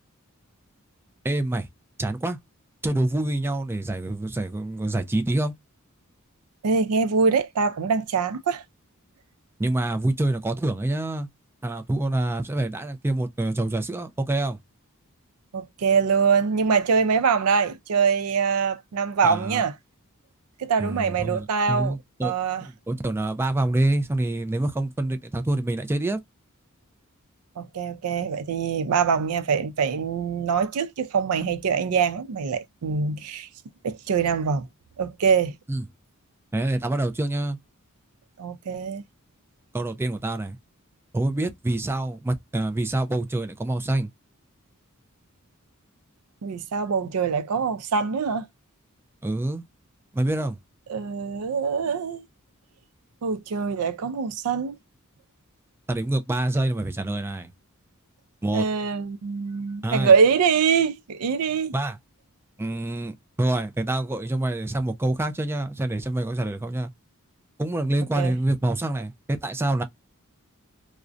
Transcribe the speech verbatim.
Ê mày, chán quá. Chơi đố vui với nhau để giải giải giải trí tí không? Ê, nghe vui đấy, tao cũng đang chán quá. Nhưng mà vui chơi là có thưởng ấy nhá. Thằng nào thua là sẽ phải đãi thằng kia một ờ, chầu trà sữa, ok không? Ok luôn, nhưng mà chơi mấy vòng đây? Chơi uh, năm vòng À, nhá. Cứ tao ừ, đố mày, mày đố thôi, cứ tao. tối Ờ, tối thiểu là ba vòng đi, xong thì nếu mà không phân định thắng thua thì mình lại chơi tiếp. ok ok, vậy thì ba vòng nha, phải phải nói trước chứ không mày hay chơi ăn gian lắm, mày lại ừ, phải chơi năm vòng. Ok, Ừ. Thế thì tao bắt đầu trước nhá. ok. Câu đầu tiên của tao này. Đố mày biết vì sao mặt à, vì sao bầu trời lại có màu xanh? Vì sao bầu trời lại có màu xanh nữa hả? Ừ, mày biết không? Ờ, bầu trời lại có màu xanh. Tao đếm ngược ba giây là mày phải trả lời này. Ờ, Một, mày hai, gợi ý đi, gợi ý đi. ba. Ừm, rồi, để tao gợi cho mày sang một câu khác chứ nhá, xem để xem mày có trả lời được không nhá. Cũng là liên quan đến Ok. việc màu sắc này. Thế tại sao lại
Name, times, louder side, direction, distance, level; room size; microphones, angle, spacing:
voice 1, 1.2-1.7 2.0-2.4 2.8-5.5 9.6-11.3 11.6-14.6 19.2-19.7 20.8-22.3 22.6-26.2 35.7-35.8 36.5-37.6 39.7-40.6 41.1-44.1 49.2-49.6 50.1-50.6 55.9-57.5 58.4-58.6 59.8-60.1 61.7-62.0 62.6-66.9 67.6-69.8, right 1 dB, 10° right, 0.3 m, -26 dB
voice 2, 6.6-8.6 15.5-19.7 20.6-21.9 22.2-22.6 27.6-33.5 33.8-34.7 35.0-35.5 38.4-39.0 46.4-48.5 50.9-52.2 53.2-54.8 58.5-61.7 68.2-68.3, right 5 dB, 90° right, 0.4 m, -24 dB
2.5 x 2.1 x 2.3 m
head